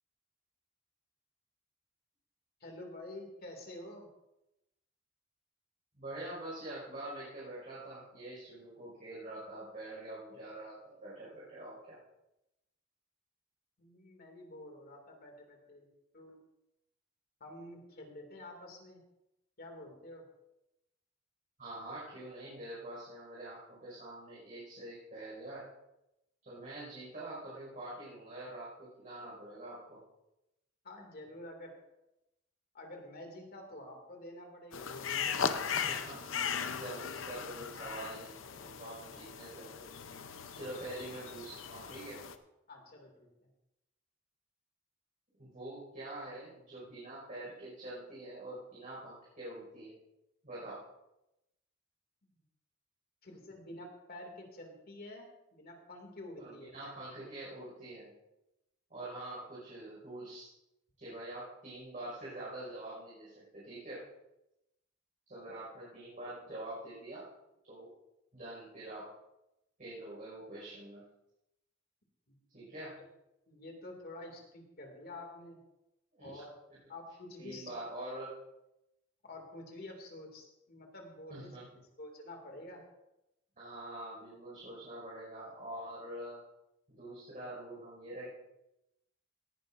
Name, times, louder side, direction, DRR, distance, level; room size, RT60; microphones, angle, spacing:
voice 1, 2.6-4.1 13.8-15.9 16.1-16.4 17.4-19.0 19.6-20.2 30.8-31.7 32.7-34.9 42.7-43.3 53.2-56.9 72.3-72.4 72.7-72.9 73.5-75.6 76.2-76.5 76.9-77.6 79.2-81.5 82.0-82.8, left 1 dB, 50° left, 2 dB, 2.4 m, -48 dB
voice 2, 5.9-12.0 21.6-25.7 26.4-30.0 35.9-36.4 36.7-39.8 40.5-42.2 45.4-49.9 50.4-50.8 56.4-58.1 58.9-60.5 61.0-64.1 65.3-67.2 67.6-67.9 68.3-69.1 69.8-71.1 72.5-73.0 76.1-76.4 76.7-76.8 77.4-78.4 81.3-81.6 83.6-86.4 86.9-88.3, right 1 dB, 40° right, -8 dB, 5.4 m, -45 dB
sound 1, 34.7-42.3, left 7 dB, 80° left, 0.7 m, -38 dB
18.0 x 11.0 x 2.6 m, 0.90 s
head